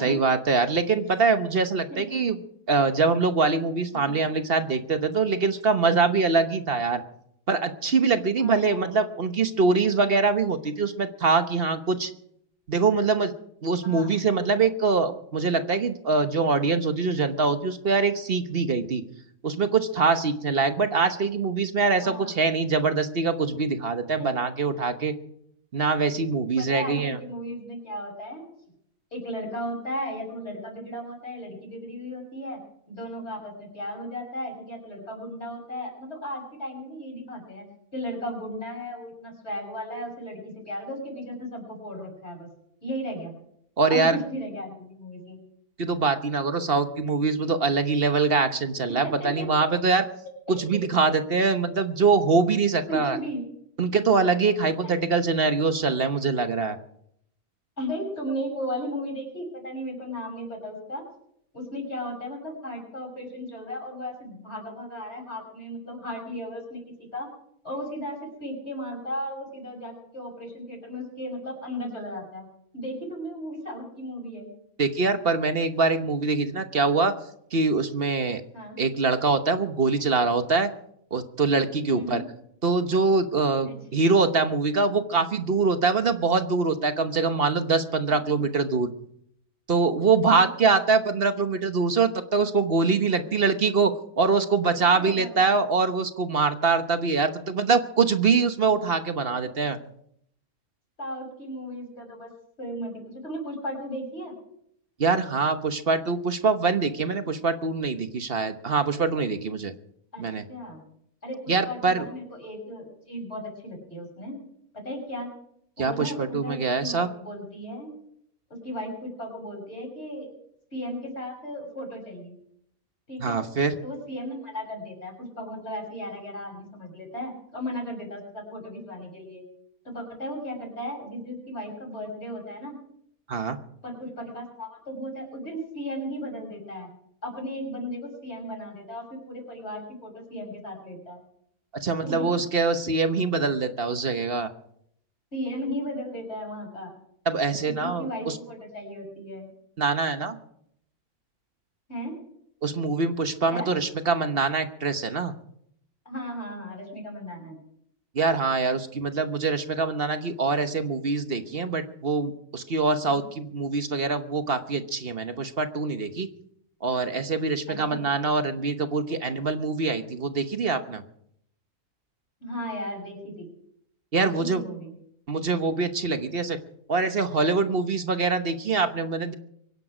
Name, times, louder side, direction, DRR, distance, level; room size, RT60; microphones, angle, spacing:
voice 1, 0.0-2.4 2.7-7.0 7.5-12.1 12.7-13.3 13.6-19.0 19.4-25.1 25.7-27.2 43.8-44.2 45.8-50.0 50.5-53.2 53.8-56.8 74.8-77.1 77.5-78.4 78.8-80.7 81.1-82.2 82.6-88.9 89.7-99.8 105.0-109.7 110.2-110.4 111.5-112.1 115.8-117.1 123.2-123.7 133.3-133.6 141.7-144.5 147.2-148.4 149.8-150.4 152.6-155.3 158.1-166.3 166.8-171.0 174.1-174.6 175.3-176.6 176.9-179.3, right 4 dB, 45° right, 9 dB, 1.2 m, -24 dB
voice 2, 8.4-8.9 13.8-14.1 22.0-22.3 24.2-24.3 26.6-28.5 29.1-32.6 32.9-37.6 37.9-42.5 42.8-43.3 43.9-45.4 48.9-49.5 49.8-49.9 50.5-51.5 52.9-53.4 54.6-54.9 57.8-61.0 61.5-67.3 67.6-72.5 72.7-74.5 78.5-78.8 81.9-82.3 83.6-83.8 88.1-88.4 90.3-90.5 93.1-93.5 94.9-95.6 99.3-99.8 101.0-102.3 102.6-104.3 110.1-110.8 111.2-114.4 114.7-115.3 115.8-117.9 118.6-120.3 120.7-122.3 123.1-123.4 123.8-129.4 129.8-132.7 133.8-136.9 137.2-141.2 142.0-142.3 145.3-146.9 147.6-149.5 151.9-152.1 153.5-153.7 156.0-157.6 163.0-163.2 167.7-168.0 172.4-173.5 174.2-174.9, equal, 50° left, 1 dB, 6.6 m, -35 dB
24.0 x 10.5 x 5.0 m, 0.70 s
omnidirectional pair, 1.5 m